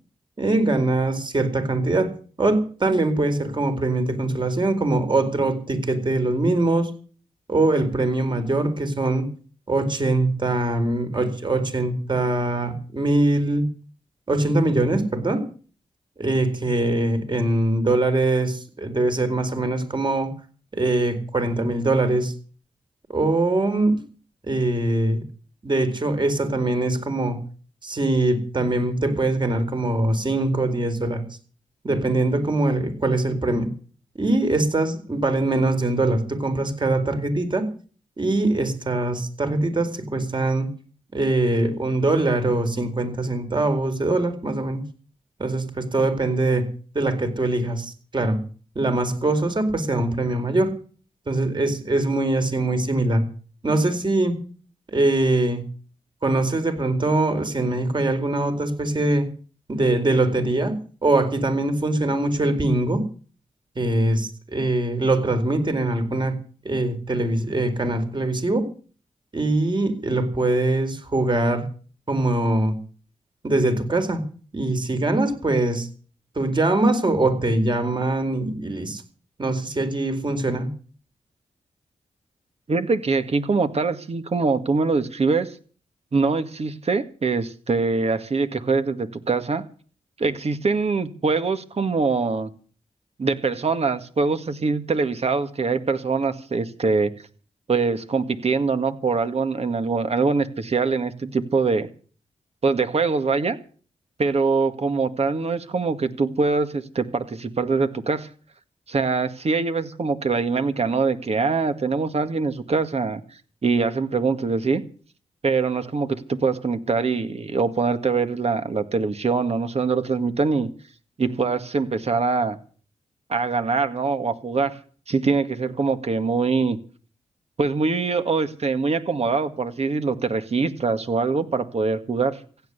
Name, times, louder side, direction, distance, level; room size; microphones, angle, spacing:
voice 1, 0.4-6.9 7.5-9.3 9.7-13.7 14.3-15.4 16.2-20.4 20.7-22.3 23.1-24.0 24.5-25.2 25.6-27.4 27.8-31.2 31.8-33.7 34.2-37.7 38.2-40.7 41.1-44.8 45.4-46.6 46.9-48.4 48.8-50.7 51.3-53.2 53.6-54.5 54.9-55.7 56.2-59.3 59.7-63.0 63.8-66.4 66.6-68.6 69.3-71.7 72.1-72.8 73.4-74.2 74.5-75.9 76.4-79.0 79.4-80.7, right 2 dB, 40° right, 4.3 m, -22 dB
voice 2, 82.7-85.6 86.1-89.6 90.2-92.5 93.2-97.1 97.7-101.9 102.6-103.6 104.2-108.3 108.9-113.2 113.6-114.8 115.4-120.7 121.2-122.6 123.3-124.8 125.1-126.8 127.6-132.4, right 4 dB, 55° right, 2.0 m, -23 dB
16.0 x 9.6 x 8.3 m
cardioid pair, 50°, 13 cm